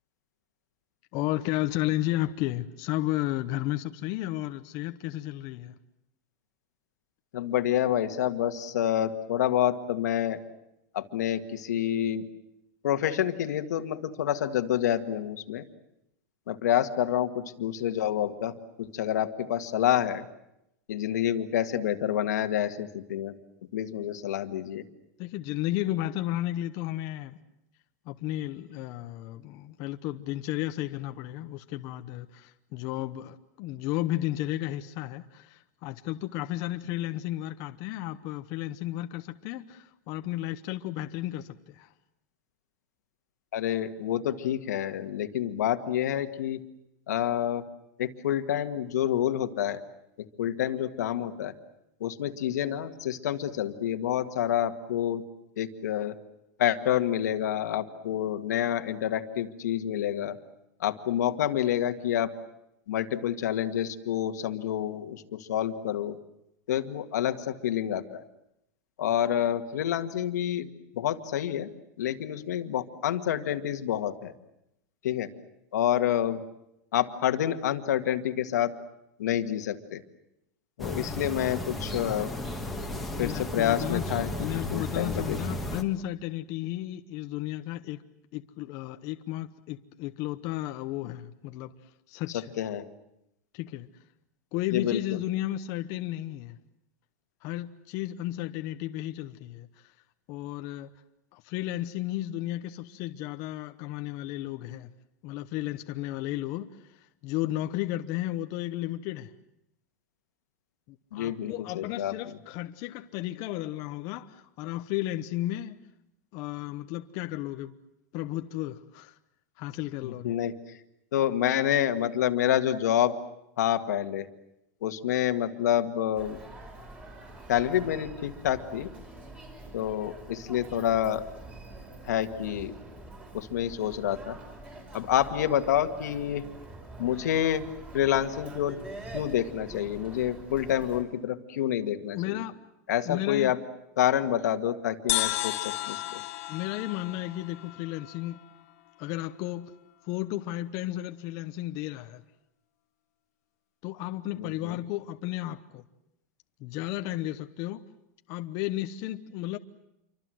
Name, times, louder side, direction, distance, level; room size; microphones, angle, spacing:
voice 1, 1.1-5.7 25.2-27.4 28.1-41.9 83.1-88.0 88.3-91.7 92.1-92.5 93.5-93.9 94.5-96.6 97.4-99.9 100.3-100.9 101.3-104.9 105.2-109.3 110.9-115.8 116.3-117.7 118.1-119.2 119.6-120.4 142.1-142.5 143.0-143.5 146.5-148.4 149.0-149.7 150.0-152.2 153.8-155.8 156.6-157.8 158.3-159.6, left 15 dB, 40° left, 1.0 m, -33 dB
voice 2, 7.3-10.4 10.9-12.3 12.8-15.6 16.5-18.5 18.8-20.2 20.9-23.3 23.7-24.8 43.5-46.6 47.1-47.6 48.0-49.8 50.4-51.5 52.0-55.2 55.6-56.1 56.6-60.4 60.8-62.3 62.9-66.2 66.7-68.2 69.0-70.7 70.9-71.7 72.0-74.3 75.0-75.3 75.7-76.4 76.9-78.7 79.2-80.0 80.8-82.3 83.2-84.3 84.7-85.4 92.6-92.8 94.7-95.2 111.1-112.1 120.0-120.5 121.1-123.2 123.6-124.3 124.8-126.4 127.5-128.9 129.7-131.2 132.1-132.7 133.3-134.4 134.9-136.4 137.0-137.6 137.9-138.8 139.1-142.4 142.9-143.6 144.0-146.2 154.4-154.8, left 11 dB, 90° left, 1.9 m, -28 dB
sound 1, 80.8-85.8, left 1 dB, ahead, 2.1 m, -34 dB
Human voice, 126.2-141.0, right 2 dB, 15° right, 5.3 m, -45 dB
sound 2, 145.1-148.6, left 17 dB, 55° left, 1.8 m, -33 dB
28.0 x 24.5 x 7.8 m
supercardioid pair, 160°, 9 cm